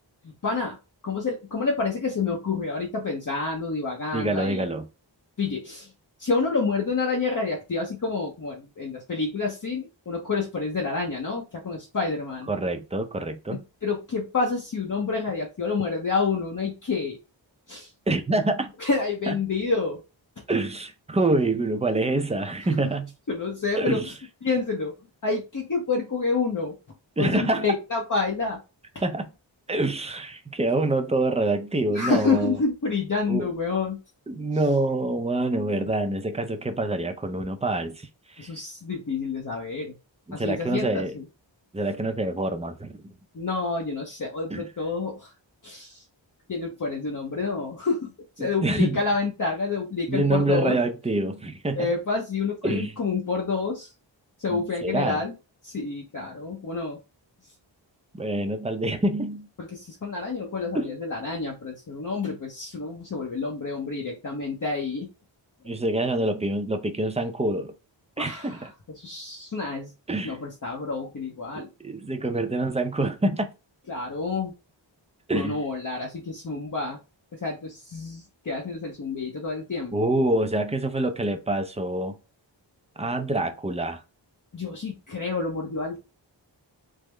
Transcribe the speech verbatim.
Pana, ¿cómo, se, ¿cómo le parece que se me ocurre ahorita pensando, divagando Dígalo, dígalo. ahí? Pille, si a uno lo muerde una araña radiactiva, así como, como en, en las películas, sí, uno coge los poderes de la araña, ¿no? Ya con Spider-Man. Correcto, correcto. Pero, ¿qué pasa si un hombre radiactivo lo muerde a uno? ¿Uno hay qué? Queda ahí vendido. Uy, pero ¿cuál es esa? Yo no sé, pero piénselo. ¿Hay qué, qué poder coge uno? O se infecta, paila. Queda uno todo redactivo. No, Brillando, u- weón. no, mano, verdad. En ese caso, ¿qué pasaría con uno, parce? Eso es difícil de saber. A ¿Será que ciencia no cierta, se, sí. será que no se deforma? No, yo no sé. O de pronto tiene el poder de un hombre, no. Se duplica la ventaja, se duplica De el un por hombre dos. radioactivo. Epa, si uno coge como un por dos, se bufea en ¿Será? general. Sí, claro, bueno, Bueno, tal vez. porque si es con la araña, uno coge las habilidades de la araña, pero si es un hombre, pues uno se vuelve el hombre, hombre directamente ahí. Y usted que cuando lo, pi- lo pique un zancudo. Eso es una vez, no, pero está broken igual. Se convierte en un zancudo. Claro, uno no volar, así que zumba. O sea, pues queda haciendo el zumbito todo el tiempo. Uh, o sea que eso fue lo que le pasó a Drácula. Yo sí creo, lo mordió al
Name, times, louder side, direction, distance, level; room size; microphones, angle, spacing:
voice 1, 0.2-0.8 1.0-4.7 5.4-5.9 6.2-12.5 13.5-17.2 17.7-17.9 18.8-20.0 22.8-23.0 23.3-24.1 24.4-25.0 25.2-26.7 27.2-28.6 31.9-34.0 38.4-39.9 40.3-41.2 43.3-45.3 45.6-46.0 46.5-50.8 51.8-53.9 54.4-55.3 55.6-57.0 59.6-65.1 68.2-68.7 69.0-69.9 70.2-71.7 73.9-74.5 75.3-77.0 77.3-80.2 84.5-86.0, left 4 dB, 40° left, 0.7 m, -28 dB
voice 2, 4.1-4.9 12.5-13.6 18.1-18.7 19.3-19.4 20.5-23.1 23.8-24.1 27.2-27.6 29.0-29.3 29.7-32.6 33.3-33.5 34.3-38.1 38.4-38.5 40.3-41.1 41.7-43.0 44.5-44.6 48.4-49.0 50.1-51.9 52.6-52.9 54.5-55.2 58.1-59.5 60.7-61.0 65.6-67.7 68.2-68.7 70.1-70.4 71.6-73.5 75.3-75.6 79.9-82.1 83.0-84.0, right 2 dB, 15° right, 0.5 m, -26 dB
3.5 x 2.0 x 3.2 m
wide cardioid pair, 55°, 46 cm